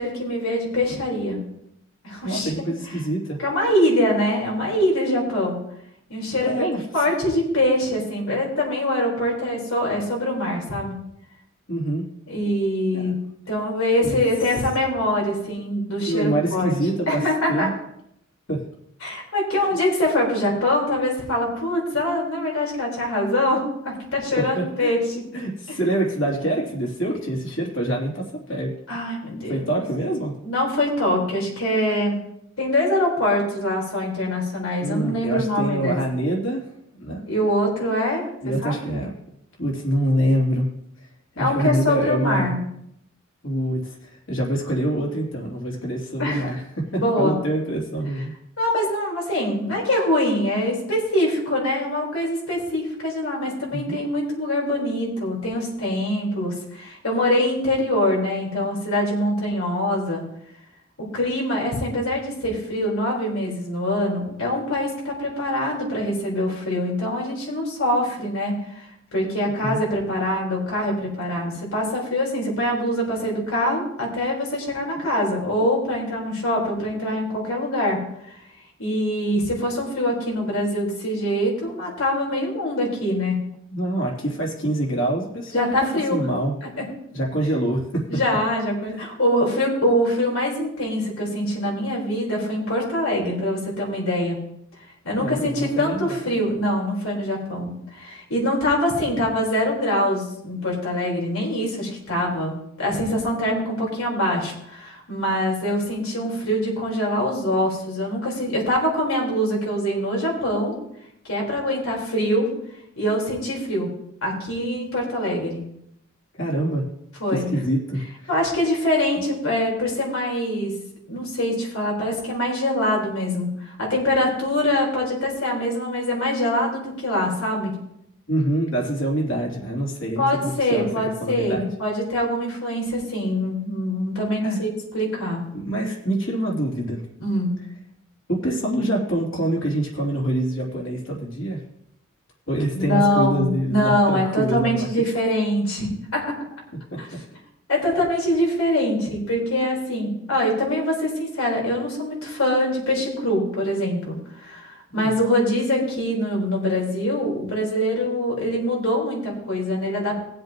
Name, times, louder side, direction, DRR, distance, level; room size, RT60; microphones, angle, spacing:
voice 1, 0.0-1.4 2.0-2.5 3.4-5.6 6.1-10.9 12.3-13.2 13.5-16.7 17.1-17.7 19.0-25.2 25.7-25.8 28.9-29.6 30.4-32.2 32.6-36.0 37.2-38.3 38.6-38.8 41.4-42.6 46.2-46.5 46.9-47.4 48.6-60.2 61.0-68.9 69.1-78.0 78.3-78.4 78.8-83.4 85.5-86.2 88.1-94.4 95.0-110.7 111.2-112.5 113.0-113.9 114.2-115.6 117.2-117.5 118.3-120.7 121.1-127.7 130.2-135.4 137.2-137.6 142.7-146.4 147.0-147.1 147.7-160.2, left 1 dB, 85° left, -3 dB, 4.3 m, -24 dB
voice 2, 2.2-3.4 6.4-7.0 11.7-12.1 12.9-13.1 14.0-14.2 16.1-17.2 17.5-17.7 18.5-18.6 19.5-19.8 24.4-25.0 25.3-28.7 29.5-30.3 34.8-36.6 36.9-37.2 38.4-39.1 39.6-40.7 41.3-42.6 43.4-48.3 53.7-54.0 69.6-69.8 83.7-86.5 87.1-88.2 88.9-89.0 95.1-96.4 116.4-116.8 117.3-118.3 128.3-130.9 131.2-131.7 134.4-134.6 135.5-137.0 138.3-141.6 142.5-144.9 146.9-147.0 154.9-155.2, right 1 dB, 65° left, -2 dB, 3.1 m, -25 dB
19.5 x 7.6 x 3.0 m, 0.76 s
head